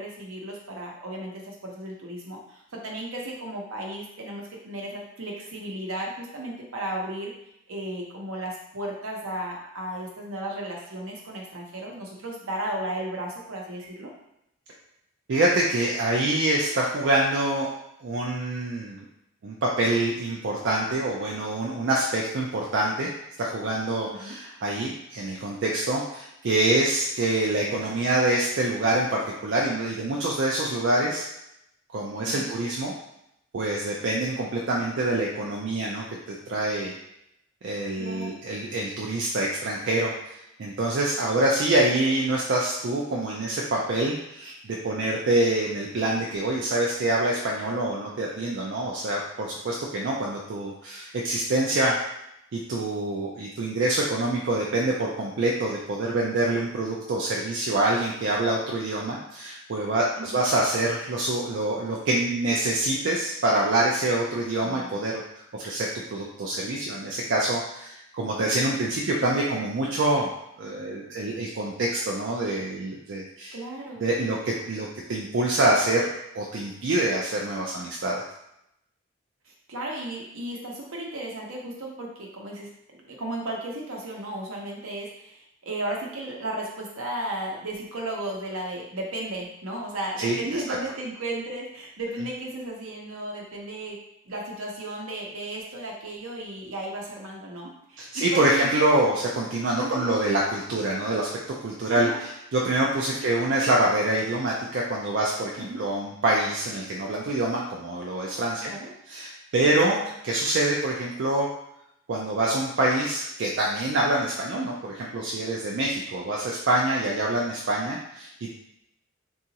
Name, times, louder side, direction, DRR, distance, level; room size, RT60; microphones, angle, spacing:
voice 1, 0.0-7.3 7.7-14.1 24.0-24.3 32.2-32.5 38.0-38.4 60.2-60.4 64.6-65.0 73.5-74.0 79.5-94.0 94.2-98.9 99.8-100.0 101.9-102.1 103.2-103.3 105.6-105.8 108.6-108.9 109.8-109.9, right 1 dB, 75° right, -1 dB, 0.8 m, -35 dB
voice 2, 15.3-17.7 18.0-19.0 19.4-23.1 23.4-31.3 31.9-32.9 33.5-36.9 37.6-52.0 52.5-65.2 65.5-70.3 70.6-73.5 74.0-76.1 76.3-78.2 90.2-90.8 98.0-101.3 101.6-108.7 109.1-111.5 112.1-118.5, right 1 dB, 55° right, -3 dB, 0.4 m, -26 dB
3.8 x 2.4 x 2.8 m, 0.81 s
head